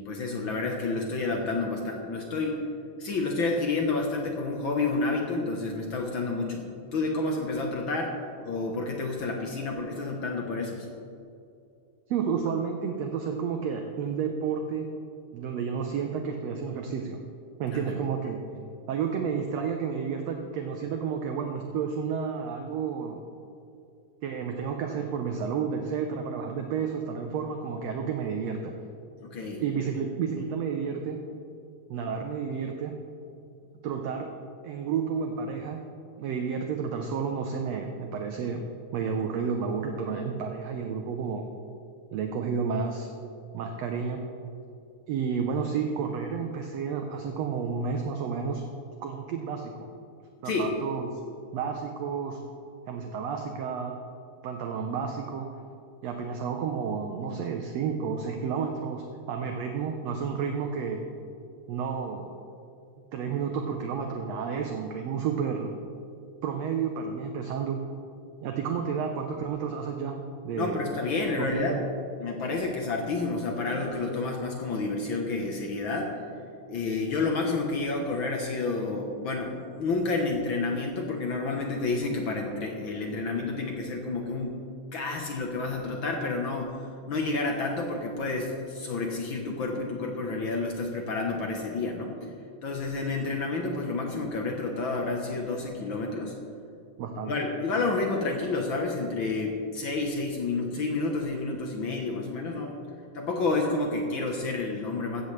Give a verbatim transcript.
Pues eso, la verdad es que lo estoy adaptando bastante, lo estoy, sí, lo estoy adquiriendo bastante como un hobby, un hábito, entonces me está gustando mucho. ¿Tú de cómo has empezado a trotar? ¿O por qué te gusta la piscina? ¿Por qué estás optando por eso? Sí, usualmente intento hacer como que un deporte donde yo no sienta que estoy haciendo ejercicio. ¿Me entiendes? Como que algo que me distraiga, que me divierta, que no sienta como que, bueno, esto es una, algo que me tengo que hacer por mi salud, etcétera, para bajar de peso, estar en forma, como que algo que me divierta. Okay. Y bicicleta, bicicleta me divierte, nadar me divierte, trotar en grupo o en pareja me divierte, trotar solo, no sé, me, me parece medio aburrido, me aburre, pero en pareja y en grupo como le he cogido más, más cariño. Y bueno, sí, correr empecé hace como un mes más o menos con un kit básico. Sí. Zapatos básicos, camiseta básica, pantalón básico. Y apenas hago como, no sé, cinco o seis kilómetros a mi ritmo. No es un ritmo que no tres minutos por kilómetro, nada de eso. Un ritmo súper promedio para mí empezando. ¿A ti cómo te da? ¿Cuántos kilómetros haces ya? De... No, pero está bien, en realidad. Me parece que es hartísimo, o sea, para algo que lo tomas más como diversión que seriedad. Eh, yo lo máximo que he llegado a correr ha sido, bueno, nunca en entrenamiento, porque normalmente te dicen que para entre, el entrenamiento tiene que ser como que un casi lo que vas a trotar, pero no, no llegar a tanto porque puedes sobreexigir tu cuerpo y tu cuerpo en realidad lo estás preparando para ese día, ¿no? Entonces en el entrenamiento pues lo máximo que habré trotado habrán sido doce kilómetros. Igual, igual a un ritmo tranquilo, ¿sabes? Entre seis, seis minutos, seis minutos, seis minutos y medio, más o menos, ¿no? Tampoco es como que quiero ser el hombre más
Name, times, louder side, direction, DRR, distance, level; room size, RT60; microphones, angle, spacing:
voice 1, 0.0-2.6 3.0-8.1 8.4-10.9 17.7-17.9 29.2-29.6 50.4-50.7 70.5-71.8 72.2-76.2 76.7-84.6 84.9-92.1 92.6-96.3 97.3-102.7 103.1-105.2, left 3 dB, 65° left, 1 dB, 1.2 m, -30 dB
voice 2, 12.1-14.9 15.3-17.2 17.6-23.2 24.2-28.7 29.6-31.2 31.9-32.9 33.8-34.3 34.6-35.8 36.2-38.6 38.9-41.4 42.1-43.1 43.5-44.2 45.1-48.6 49.0-49.9 50.4-51.2 51.5-52.4 52.9-53.9 54.4-55.5 56.0-61.0 61.7-62.3 63.1-65.7 66.4-67.8 68.4-70.2 70.4-70.9 71.4-71.8 97.0-97.3, right 6 dB, 70° right, 4 dB, 1.6 m, -31 dB
15.0 x 14.0 x 3.3 m, 2.5 s
omnidirectional pair, 3.7 m